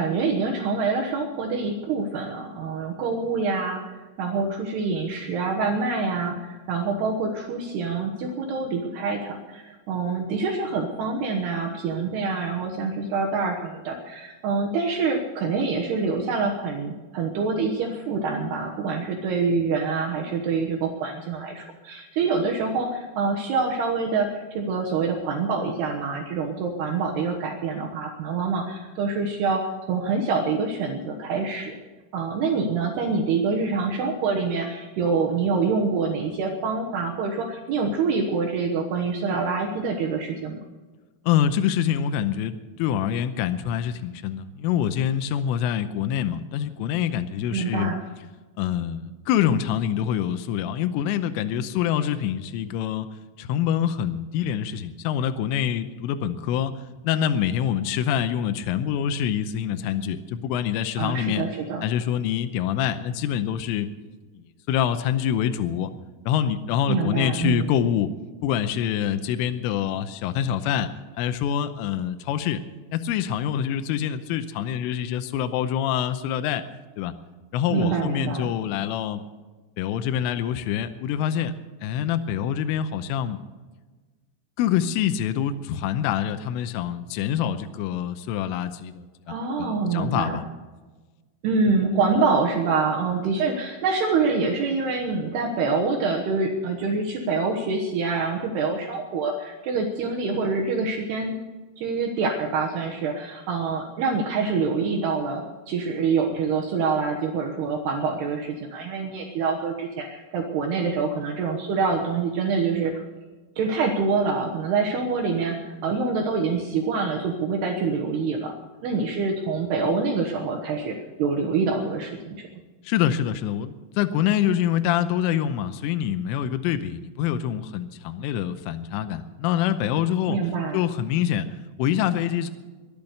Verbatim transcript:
感觉已经成为了生活的一部分了。嗯，购物呀，然后出去饮食啊、外卖呀，然后包括出行，几乎都离不开它。嗯，的确是很方便呐，瓶子呀，然后像是塑料袋儿什么的。嗯，但是肯定也是留下了很很多的一些负担吧，不管是对于人啊，还是对于这个环境来说。所以有的时候，呃，需要稍微的这个所谓的环保一下嘛，这种做环保的一个改变的话，可能往往都是需要从很小的一个选择开始。呃，那你呢，在你的一个日常生活里面，有你有用过哪一些方法，或者说你有注意过这个关于塑料垃圾的这个事情吗？呃，这个事情我感觉对我而言感触还是挺深的，因为我之前生活在国内嘛，但是国内感觉就是，明白。呃，各种场景都会有塑料，因为国内的感觉塑料制品是一个成本很低廉的事情。像我在国内读的本科，那那每天我们吃饭用的全部都是一次性的餐具，就不管你在食啊，堂里面，是的，是的。还是说你点外卖，那基本都是以塑料餐具为主。然后你，然后呢，国明白。内去购物，不管是街边的小摊小贩，还是说呃超市，那最常用的就是最近的最常见的就是一些塑料包装啊、塑料袋，对吧？然后我明白，后面明白。就来了北欧这边来留学，我就发现，哎，那北欧这边好像各个细节都传达着他们想减少这个塑料垃圾的这样一个哦，想法吧。明白。嗯，环保是吧？嗯，的确，那是不是也是因为你在北欧的，就是呃，就是去北欧学习啊，然后去北欧生活这个经历，或者是这个时间这个点儿吧，算是，呃，让你开始留意到了，其实有这个塑料垃圾或者说环保这个事情呢？因为你也提到说，之前在国内的时候，可能这种塑料的东西真的就是就是太多了，可能在生活里面呃用的都已经习惯了，就不会再去留意了。那你是从北欧那个时候开始有留意到这个事情是吗？是的，是的，是的，我在国内就是因为大家都在用嘛，所以你没有一个对比，你不会有这种很强烈的反差感。那来了北欧之后明白。就很明显，我一下飞机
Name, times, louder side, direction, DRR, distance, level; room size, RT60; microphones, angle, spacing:
voice 1, 0.0-3.8 4.2-31.7 32.1-40.6 47.5-48.0 61.0-61.9 66.9-67.7 77.7-78.5 89.3-90.4 91.4-101.4 101.8-113.0 113.6-118.5 118.8-122.5 130.3-130.8, right 4 dB, 70° right, 1 dB, 2.8 m, -26 dB
voice 2, 41.3-47.9 48.6-53.1 53.4-56.7 57.0-61.5 61.8-63.9 64.3-65.9 66.3-68.1 68.4-70.9 71.2-72.6 72.9-76.6 77.0-77.1 77.5-79.2 79.8-81.5 81.8-83.4 84.6-90.4 122.8-130.4 130.7-131.5 131.8-132.5, left 9 dB, 85° left, 9 dB, 3.3 m, -25 dB
22.5 x 8.8 x 6.7 m, 1.3 s
omnidirectional pair, 5.8 m